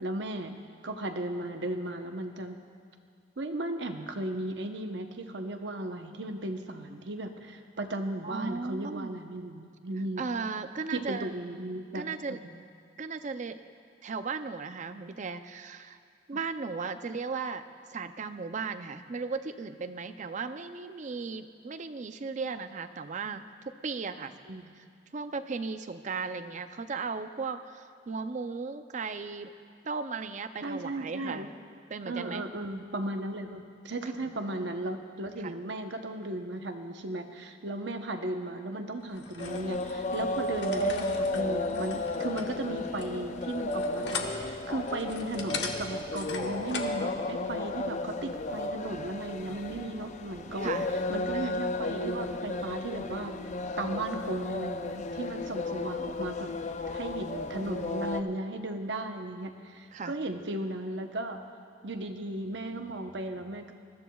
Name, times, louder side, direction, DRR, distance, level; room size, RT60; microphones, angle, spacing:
voice 1, 0.0-2.6 3.4-10.2 10.9-12.0 12.3-12.6 24.5-24.7 30.6-31.5 32.0-50.8 51.1-53.3 53.8-56.5 56.9-61.4 61.8-63.7, right 2 dB, 75° right, 5 dB, 0.9 m, -36 dB
voice 2, 8.2-9.1 10.2-11.3 11.9-12.4 13.0-13.6 14.0-16.0 16.3-17.6 17.9-24.3 24.8-24.9 25.1-29.5 29.8-31.5 31.9-32.4 35.4-35.6 48.0-48.1 50.4-50.9 51.3-51.5 59.9-60.1, right 4 dB, 45° right, 9 dB, 0.5 m, -36 dB
sound 1, 39.1-47.0, left 4 dB, 70° left, 1.0 m, -40 dB
sound 2, 39.4-58.2, left 2 dB, 40° left, 0.4 m, -34 dB
22.0 x 13.0 x 2.3 m, 2.2 s
head